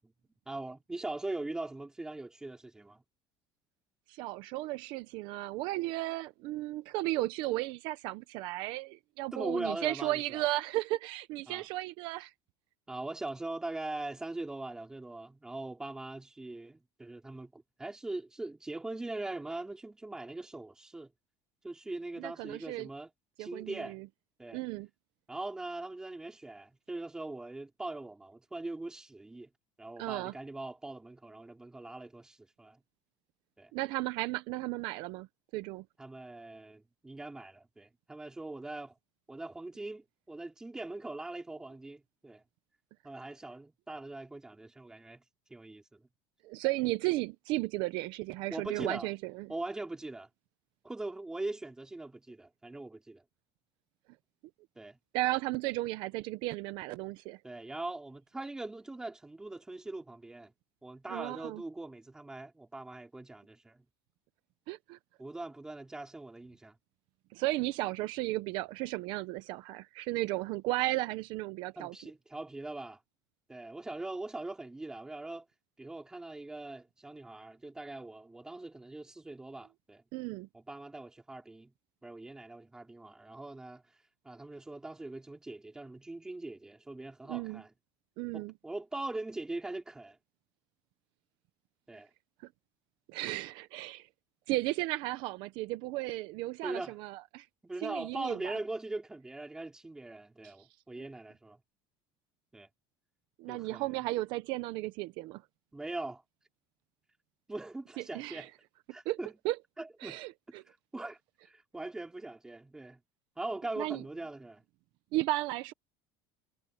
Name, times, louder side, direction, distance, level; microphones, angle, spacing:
voice 1, 0.5-3.0 9.3-10.5 11.5-11.7 12.9-21.1 21.6-23.1 23.4-24.0 24.4-24.6 25.3-29.5 29.8-32.8 33.6-33.7 36.0-38.9 39.3-42.4 43.0-45.2 45.5-46.1 48.5-49.1 49.5-50.3 50.8-53.2 54.7-55.0 57.4-60.5 60.8-63.8 65.2-66.8 71.8-73.0 73.5-75.5 75.8-80.0 80.5-81.7 82.0-83.8 84.2-87.7 88.3-90.2 91.9-92.1 96.6-97.0 97.6-101.6 102.5-102.7 103.5-103.9 105.7-106.2 107.5-108.5 108.9-109.3 109.8-110.2 110.6-111.2 111.4-113.0 113.4-114.6, right 2 dB, 5° right, 3.4 m, -41 dB
voice 2, 4.1-12.3 22.2-22.9 23.4-24.1 24.5-24.9 30.0-30.3 33.7-35.3 35.5-35.8 46.4-49.5 55.1-57.4 61.1-61.6 64.7-65.0 67.3-71.9 80.1-80.5 87.3-87.6 88.2-88.5 93.1-94.1 94.5-97.5 97.8-98.5 100.4-100.5 103.4-105.4 108.0-108.5 109.1-109.2 109.4-109.6 110.0-110.6 113.8-114.0 115.1-115.7, right 18 dB, 55° right, 0.8 m, -34 dB
cardioid pair, 180°, 10 cm